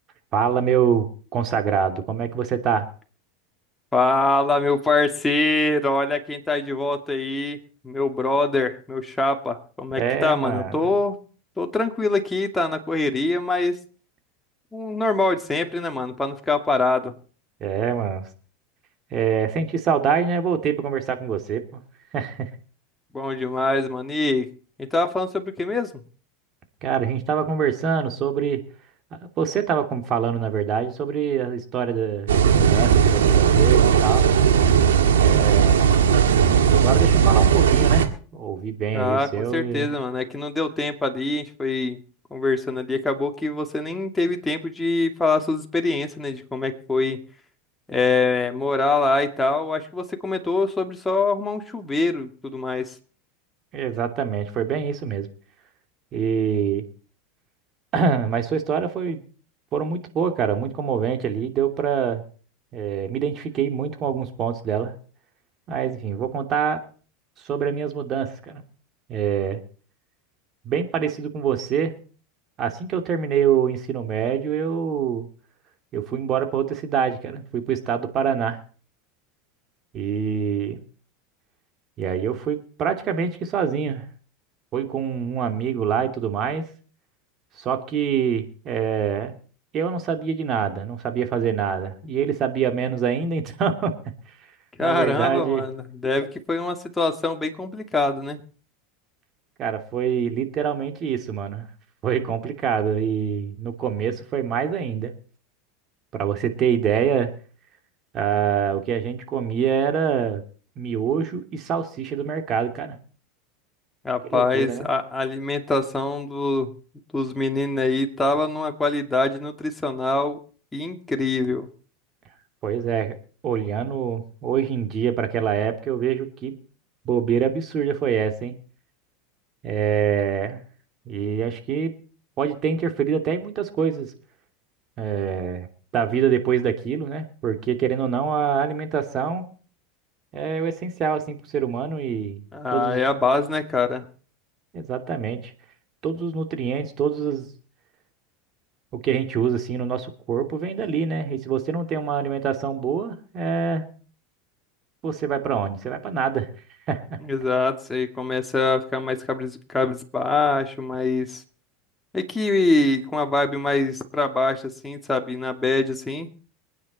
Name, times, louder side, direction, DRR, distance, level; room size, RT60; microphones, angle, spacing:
voice 1, 0.3-2.9 10.0-10.9 17.6-18.3 19.1-21.6 22.1-22.5 26.8-28.6 29.4-34.3 35.2-36.0 36.7-38.1 38.3-40.0 53.7-55.3 56.1-56.8 57.9-59.2 59.7-62.2 62.7-64.9 65.7-66.8 67.4-68.6 69.1-69.6 70.6-71.9 72.6-75.3 75.9-78.6 79.9-80.8 82.0-84.1 84.7-86.7 87.6-89.3 89.7-93.9 94.8-95.6 99.6-101.7 102.0-105.1 106.1-107.3 108.1-110.4 110.8-113.0 114.3-114.9 122.6-123.1 123.4-126.5 127.0-128.6 129.6-130.6 131.1-131.9 132.4-134.1 135.0-135.7 135.9-139.4 140.3-142.4 142.7-143.0 144.7-145.5 146.0-147.5 148.9-153.8 155.0-156.5 156.9-157.2, right 7 dB, 40° right, 5 dB, 2.7 m, -25 dB
voice 2, 3.9-7.6 7.8-11.2 11.6-13.8 14.7-17.1 23.1-24.5 24.8-25.9 38.9-42.0 42.3-47.2 47.9-52.9 94.8-98.4 114.0-116.7 117.1-120.4 120.7-121.7 142.5-144.1 157.2-161.4 162.1-166.3, left 3 dB, 10° left, 3 dB, 2.5 m, -24 dB
sound 1, 32.3-38.1, right 7 dB, 90° right, 1.8 m, -16 dB
24.0 x 9.7 x 4.3 m, 0.41 s
hypercardioid pair, 105°, 0 cm